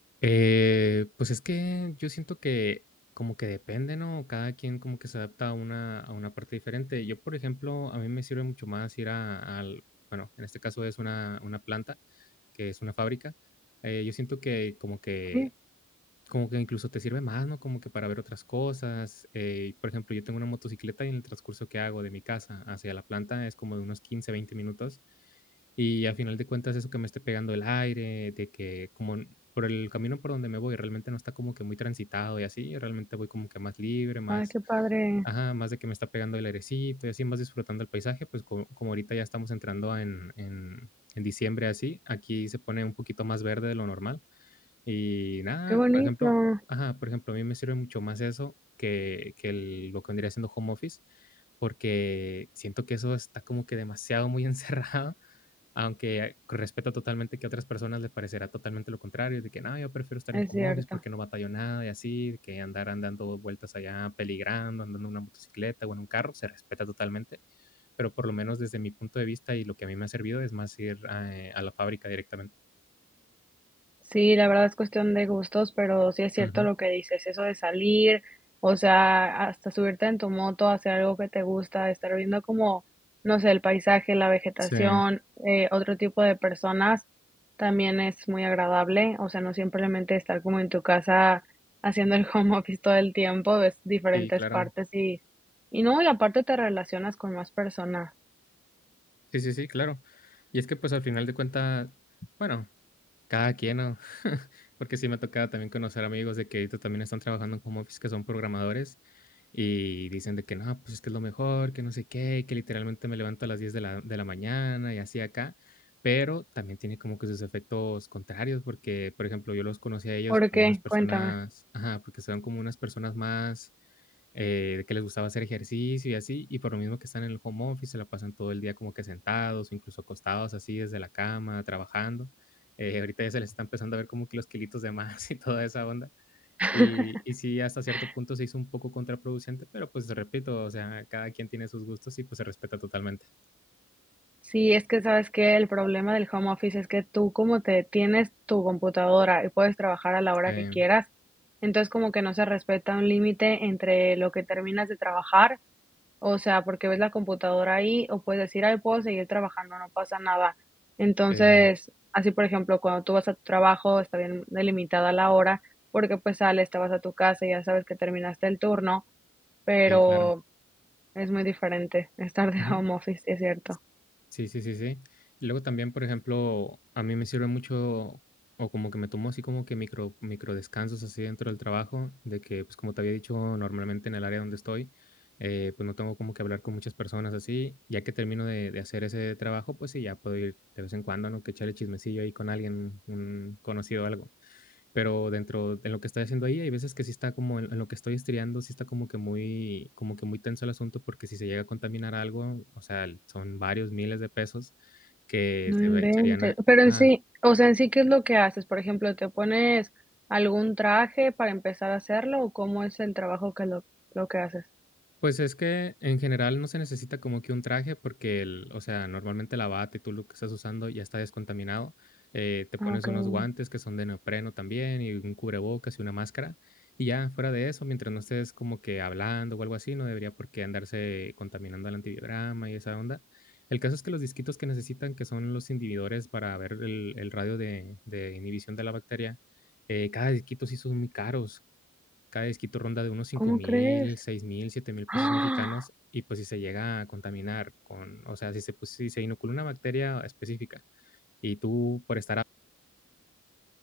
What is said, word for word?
Eh, pues es que yo siento que como que depende, ¿no? Cada quien como que se adapta a una a una parte diferente. Yo, por ejemplo, a mí me sirve mucho más ir a al bueno, en este caso es una una planta, que es una fábrica. Eh, yo siento que como Sí, que como que incluso te sirve más, ¿no? Como que para ver otras cosas. Eh, por ejemplo, yo tengo una motocicleta y en el transcurso que hago de mi casa hacia la planta es como de unos quince veinte minutos. Y a final de cuentas, eso que me esté pegando el aire, de que como n- por el camino por donde me voy realmente no está como que muy transitado y así, realmente voy como que más libre, ay, más, qué padre. ajá, más de que me está pegando el airecito y así, más disfrutando el paisaje, pues co- como ahorita ya estamos entrando en, en, en diciembre así, aquí se pone un poquito más verde de lo normal. Y Qué nada, por bonito. ejemplo, ajá, por ejemplo, a mí me sirve mucho más eso que, que el- lo que vendría siendo home office, porque siento que eso está como que demasiado muy encerrado, aunque respeto totalmente que a otras personas les parecerá totalmente lo contrario, de que no, yo prefiero estar en Es home office cierto. porque no batallo nada y así, de que andar andando vueltas allá peligrando, andando en una motocicleta o en un carro, se respeta totalmente, pero por lo menos desde mi punto de vista y lo que a mí me ha servido es más ir a, eh, a la fábrica directamente. Sí, la verdad es cuestión de gustos, pero sí es cierto Ujú, lo que dices, eso de salir, o sea, hasta subirte en tu moto, hacer algo que te gusta, estar viendo como, no sé, el paisaje, la sí, vegetación, eh, otro tipo de personas, también es muy agradable, o sea, no simplemente estar como en tu casa haciendo el home office todo el tiempo, ves sí, diferentes claro. partes y y no, y aparte te relacionas con más personas. Sí, sí, sí, claro. Y es que, pues, al final de cuentas, bueno, cada quien, ¿no? Porque sí me ha tocado también conocer amigos de que ahorita también están trabajando en home office, que son programadores, y dicen de que no, pues es que es lo mejor, que no sé qué, que literalmente me levanto a las diez de la, de la mañana y así acá. Pero también tiene como que sus efectos contrarios, porque, por ejemplo, yo los conocí a ellos ¿Por como unas qué? Cuéntame. personas, ajá, porque son como unas personas más eh, de que les gustaba hacer ejercicio y así, y por lo mismo que están en el home office, se la pasan todo el día como que sentados o incluso acostados así desde la cama, trabajando. Eh, ahorita ya se les está empezando a ver como que los kilitos de más y toda esa onda. Y, y sí, hasta cierto punto se hizo un poco contraproducente, pero pues repito, o sea, cada quien tiene sus gustos y pues se respeta totalmente. Sí, es que, ¿sabes qué? El problema del home office es que tú como te tienes tu computadora y puedes trabajar a la hora que Eh, quieras, entonces como que no se respeta un límite entre lo que terminas de trabajar, o sea, porque ves la computadora ahí o puedes decir: "Ay, puedo seguir trabajando, no pasa nada". eh, Entonces, así, por ejemplo, cuando tú vas a tu trabajo, está bien delimitada la hora, porque, pues, sales, te vas a tu casa y ya sabes que terminaste el turno, sí, claro. pero es muy diferente estar de Ujú. home office, sí es cierto. Sí, sí, sí, sí. Y luego también, por ejemplo, a mí me sirve mucho, o como que me tomo así como que micro, micro descansos así dentro del trabajo, de que, pues como te había dicho, normalmente en el área donde estoy, eh, pues no tengo como que hablar con muchas personas así. Ya que termino de, de hacer ese trabajo, pues sí, ya puedo ir de vez en cuando, ¿no? Que echarle chismecillo ahí con alguien, un conocido o algo. Pero dentro de lo que estoy haciendo ahí, hay veces que sí está como en en lo que estoy estriando, sí está como que muy como que muy tenso el asunto, porque si se llega a contaminar algo, o sea, son varios miles de pesos que No se ve echarían a inventes. Pero en ajá. sí, o sea, en sí, ¿qué es lo que haces? Por ejemplo, ¿te pones algún traje para empezar a hacerlo o cómo es el trabajo que lo lo que haces? Pues es que en general no se necesita como que un traje porque el o sea, normalmente la bata y tú lo que estás usando ya está descontaminado. Eh, te Ah, pones unos okey. guantes que son de neopreno también y un cubrebocas y una máscara. Y ya, fuera de eso, mientras no estés como que hablando o algo así, no debería por qué andarse contaminando el antibiograma y esa onda. El caso es que los disquitos que necesitan, que son los inhibidores para ver el el radio de de inhibición de la bacteria, eh, cada disquito sí son muy caros. Cada disquito ronda de unos cinco ¿Cómo mil, crees? seis mil, siete mil pesos ¡Ah! mexicanos, y, pues, si se llega a contaminar con o sea, si se pues, si se inocula una bacteria específica y tú por estar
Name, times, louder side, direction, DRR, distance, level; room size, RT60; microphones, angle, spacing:
voice 1, 0.2-2.8 3.2-9.8 10.1-12.3 12.6-13.3 13.8-15.5 16.3-25.0 25.8-34.5 35.2-40.9 41.2-44.6 44.9-46.3 46.7-48.5 48.8-55.4 55.7-67.2 68.0-72.5 76.4-76.7 84.6-85.0 94.1-94.7 99.3-101.9 102.4-102.7 103.3-123.7 124.3-132.3 132.8-136.1 136.7-143.2 150.4-150.8 161.3-161.7 169.9-170.3 172.6-172.8 174.3-178.2 178.6-184.9 185.4-202.6 202.9-206.5 206.8-207.1 215.2-239.4 239.9-241.6 242.3-245.9 246.1-250.8 251.4-252.4, left 2 dB, 45° left, 1.4 m, -33 dB
voice 2, 34.3-35.3 45.7-46.6 60.3-61.0 74.1-78.2 78.6-82.8 83.2-87.0 87.6-91.4 91.8-95.2 95.7-98.1 120.3-121.3 136.6-137.1 137.9-138.1 144.5-151.0 151.6-155.6 156.2-160.5 161.0-161.8 162.1-165.6 165.9-169.0 169.7-170.4 171.2-173.8 205.7-209.9 210.3-213.8 214.1-214.6 222.8-223.4 243.4-244.1 245.1-245.8, right 1 dB, 5° right, 1.0 m, -25 dB
open air
head